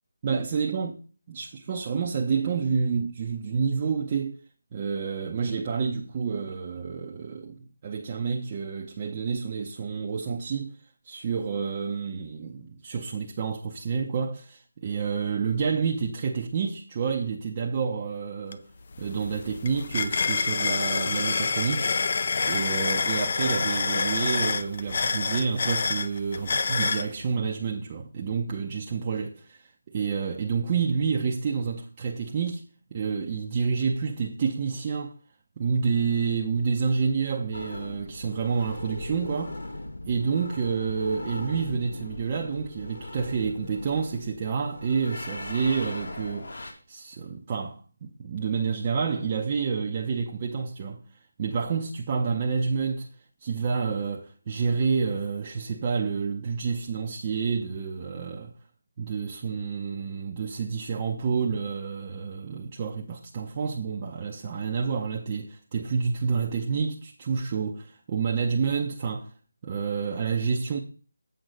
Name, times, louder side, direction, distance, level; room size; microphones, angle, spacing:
voice 1, 0.2-0.9 1.3-4.4 4.7-10.7 11.0-18.7 19.0-22.1 22.4-32.6 32.9-35.1 35.6-39.6 40.1-51.0 51.4-53.1 53.4-58.5 59.0-69.3 69.6-70.8, right 5 dB, 25° right, 0.6 m, -29 dB
sound 1, 18.5-18.6 18.9-27.1, left 4 dB, 40° left, 0.5 m, -27 dB
sound 2, 37.5-46.7, left 2 dB, 65° left, 1.9 m, -39 dB
7.8 x 5.1 x 5.1 m
figure-of-eight pair, 170°, 0 cm